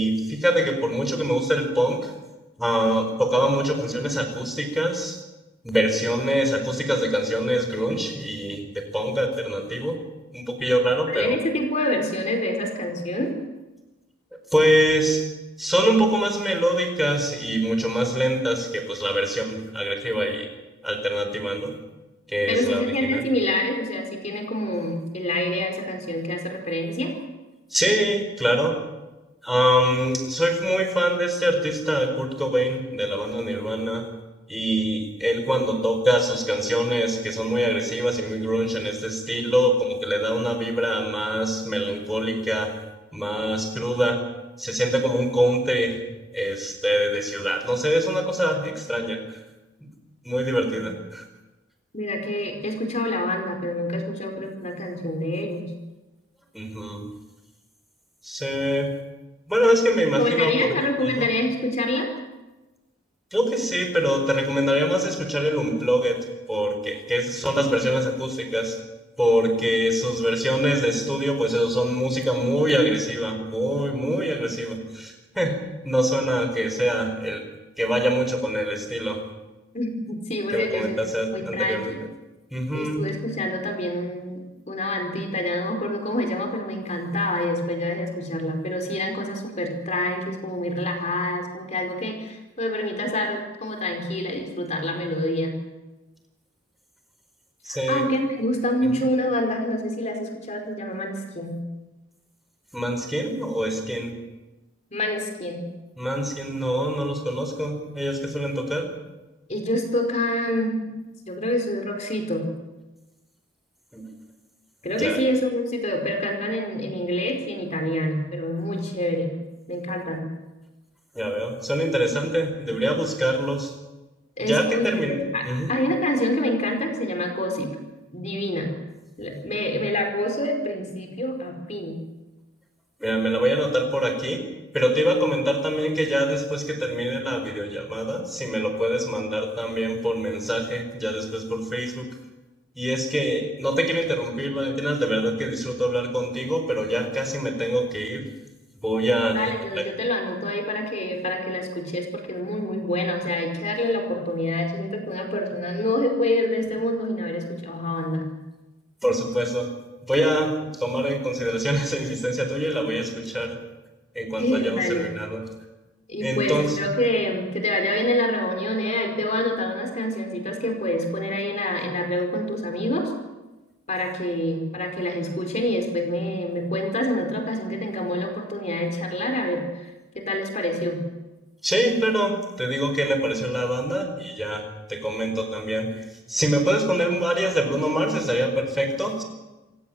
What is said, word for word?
Y fíjate que por mucho que me gusta el punk, uh, tocaba mucho canciones acústicas, versiones acústicas de canciones grunge y de punk alternativo, un poquillo raro, pero... ¿En ese tipo de versiones de esas canciones? Pues son un poco más melódicas y mucho más lentas que pues la versión agresiva y alternativa, ¿no? Que pero es la original. ¿Son similares? O sea, ¿sí tiene como el aire a esa canción que hace referencia? Sí, claro. Um, soy muy fan de este artista Kurt Cobain de la banda Nirvana, y él cuando toca sus canciones que son muy agresivas y muy grunge en este estilo, como que le da una vibra más melancólica, más cruda, se siente como un country este, de ciudad, no sé, es una cosa extraña, muy divertida. Mira que he escuchado la banda, pero nunca he escuchado creo, una canción de ellos. Uh-huh. Sí. Bueno, es que me imagino... ¿Recomendarías, por... ¿recomendarías escucharla? Creo que sí, pero te recomendaría más escuchar el Unplugged, porque que son las versiones acústicas, porque sus versiones de estudio pues son música muy agresiva, muy, muy agresiva. No suena que sea el que vaya mucho con el estilo. Sí, bueno, que comentaste anteriormente. Uh-huh. Estuve escuchando también una bandita, ya no me acuerdo cómo se llama, pero me encantaba y después ya dejé de escucharla. Pero sí eran cosas súper tranquilas, como muy relajadas, como que algo que me permita estar como tranquila y disfrutar la melodía. Sí. Aunque me gusta mucho una banda que no sé si la has escuchado, que se llama Manskin. ¿Manskin o Skin? Manskin. Manskin, no, no los conozco. ¿Ellos qué suelen tocar? Ellos tocan, yo creo que es un rockcito. Creo que sí es un rockcito, pero cantan en, en inglés y en italiano, pero muy chévere, me encantan. Ya veo, son interesantes, debería buscarlos. Es ya que terminé. Hay una canción que me encanta que se llama Gossip, divina. Me, me la gozo de principio a fin. Mira, me la voy a anotar por aquí, pero te iba a comentar también que ya después que termine la videollamada, si me lo puedes mandar también por mensaje, ya después por Facebook. Y es que no te quiero interrumpir, Valentina, de verdad que disfruto hablar contigo, pero ya casi me tengo que ir. Voy a... Vale, pues yo te lo anoto ahí para que, para que la escuches porque es muy muy buena, o sea, hay que darle la oportunidad. Yo siento que una persona no se puede ir de este mundo sin haber escuchado a banda. Por supuesto. Voy a tomar en consideración esa insistencia tuya y la voy a escuchar en cuanto sí, hayamos vale. terminado. Y Entonces, pues espero que, que te vaya bien en la reunión, ¿eh? Ahí te voy a anotar unas cancioncitas que puedes poner ahí en la, en la red con tus amigos para que, para que las escuchen y después me, me cuentas en otra ocasión que tengamos la oportunidad de charlar, a ver qué tal les pareció. Sí, claro, te digo qué le pareció la banda y ya te comento también. Si me puedes poner varias de Bruno Mars estaría perfecto.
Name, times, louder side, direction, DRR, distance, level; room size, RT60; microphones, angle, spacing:
voice 1, 0.0-2.1 2.6-5.2 5.6-11.4 14.5-15.2 15.6-20.5 20.8-21.7 22.3-23.2 27.7-28.8 29.4-34.1 34.5-42.7 43.1-44.2 44.6-46.0 46.3-49.2 50.2-51.2 56.5-57.0 58.2-58.9 59.5-60.8 61.0-61.3 63.3-68.8 69.2-77.4 77.8-79.2 80.5-82.0 82.5-83.2 97.6-98.0 98.8-99.0 102.7-104.1 106.0-108.9 113.9-114.1 115.0-115.2 121.1-123.7 124.4-125.7 133.0-134.4 134.7-142.1 142.8-148.2 148.8-149.9 159.0-159.7 160.1-163.6 164.1-165.5 166.2-166.9 181.6-184.6 184.9-186.0 186.3-189.2, equal, ahead, 3 dB, 4.6 m, -24 dB
voice 2, 11.1-13.3 22.5-27.1 50.8-50.9 51.9-55.6 60.2-62.1 79.7-81.0 81.3-82.0 82.7-95.5 97.7-101.6 104.9-105.6 109.5-110.8 111.3-112.5 114.8-119.3 119.7-120.2 124.4-127.7 128.1-128.7 129.2-132.0 149.3-158.3 164.3-165.0 166.1-173.1 173.9-179.9 180.3-181.0, left 1 dB, 35° left, 4 dB, 4.7 m, -26 dB
27.0 x 17.0 x 7.3 m, 1.1 s
head